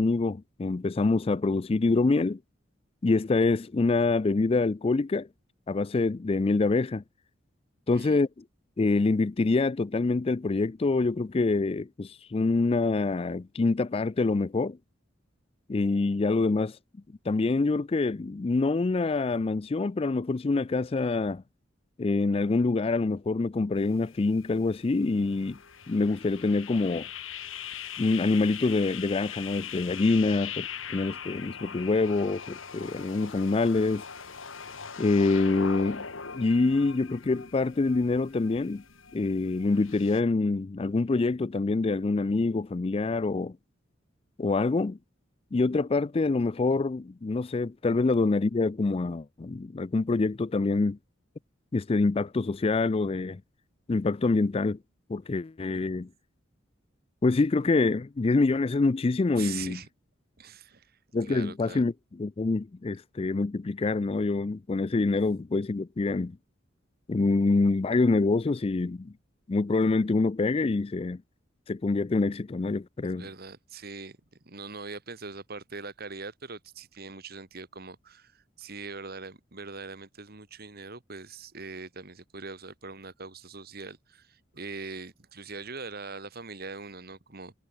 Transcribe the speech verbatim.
Conmigo empezamos a producir hidromiel y esta es una bebida alcohólica a base de miel de abeja. Entonces, eh, le invertiría totalmente al proyecto, yo creo que pues una quinta parte a lo mejor, y ya lo demás, también yo creo que no una mansión, pero a lo mejor sí una casa en algún lugar, a lo mejor me compraría una finca, algo así, y me gustaría tener como mm, animalitos de, de granja, ¿no? Este, gallinas, o tener este, mis propios huevos, este, algunos animales. Eh, y yo creo que parte del dinero también eh, lo invertiría en algún proyecto también de algún amigo, familiar o, o algo. Y otra parte, a lo mejor, no sé, tal vez la donaría como a, a algún proyecto también este, de impacto social o de impacto ambiental, porque eh, pues sí, creo que diez millones es muchísimo Sí, y creo que es claro, claro. fácil este, multiplicar, ¿no? Yo con ese dinero puedes invertir en, en varios negocios y muy probablemente uno pegue y se, se convierte en éxito, ¿no? Yo Es creo. verdad, sí. No, no había pensado esa parte de la caridad, pero sí tiene mucho sentido como si de verdadera- verdaderamente es mucho dinero, pues eh, también se podría usar para una causa social, eh, inclusive ayudar a la familia de uno, ¿no? Como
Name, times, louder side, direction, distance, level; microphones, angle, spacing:
voice 1, 0.0-2.4 3.0-5.3 5.7-7.0 7.9-8.3 8.8-14.8 15.7-16.8 17.3-21.4 22.0-25.6 25.9-27.1 28.0-34.0 35.0-36.0 36.4-38.8 39.1-43.6 44.4-45.0 45.5-51.0 51.7-53.4 53.9-54.8 55.1-56.1 57.2-59.8 61.1-61.9 62.2-66.4 67.1-69.1 69.5-71.2 71.7-73.3, left 3 dB, 30° left, 0.4 m, -26 dB
voice 2, 7.9-8.3 59.4-59.9 60.4-60.9 61.2-61.8 73.0-74.2 74.4-87.5, right 4 dB, 50° right, 2.2 m, -42 dB
sound 1, 23.8-40.2, left 7 dB, 90° left, 2.8 m, -41 dB
head